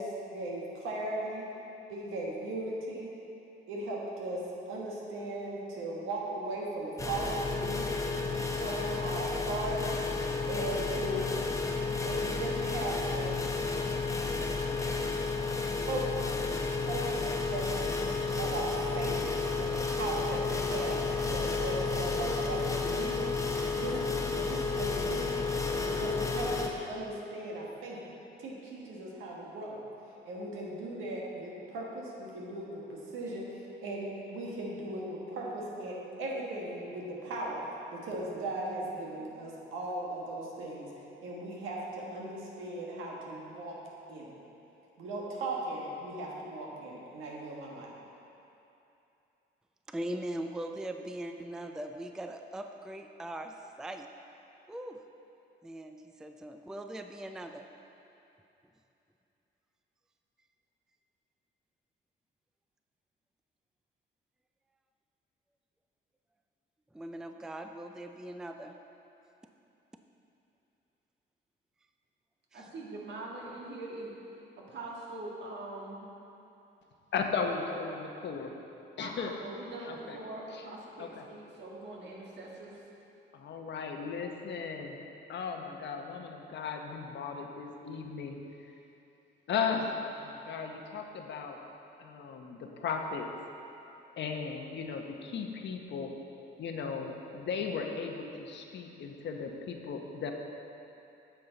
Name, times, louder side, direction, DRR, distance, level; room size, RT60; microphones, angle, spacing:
voice 1, 0.0-1.4 1.9-3.1 3.7-9.9 10.5-11.3 12.0-13.4 15.9-16.3 16.9-17.9 18.4-19.2 19.5-23.3 23.7-25.5 25.8-29.8 30.2-37.6 37.9-40.9 41.2-43.8 44.1-44.3 45.0-47.9, right 2 dB, 90° right, -3 dB, 1.5 m, -38 dB
sound 1, 7.0-26.7, left 4 dB, 15° left, 0.7 m, -32 dB
voice 2, 49.9-54.1 54.7-55.0 55.6-57.7 66.9-68.7 72.5-72.7, right 1 dB, 5° right, 5 dB, 0.4 m, -40 dB
voice 3, 72.5-74.1 74.6-76.1 79.0-82.8, right 2 dB, 60° right, -3 dB, 1.7 m, -43 dB
voice 4, 77.1-78.5 79.0-79.3 79.8-80.2 80.5-80.6 81.0-81.2 83.3-85.0 85.3-88.4 89.5-91.6 92.0-93.3 94.2-96.1 96.6-100.3, left 5 dB, 65° left, 3 dB, 0.8 m, -36 dB
9.3 x 6.8 x 4.0 m, 2.9 s
cardioid pair, 90°, 20 cm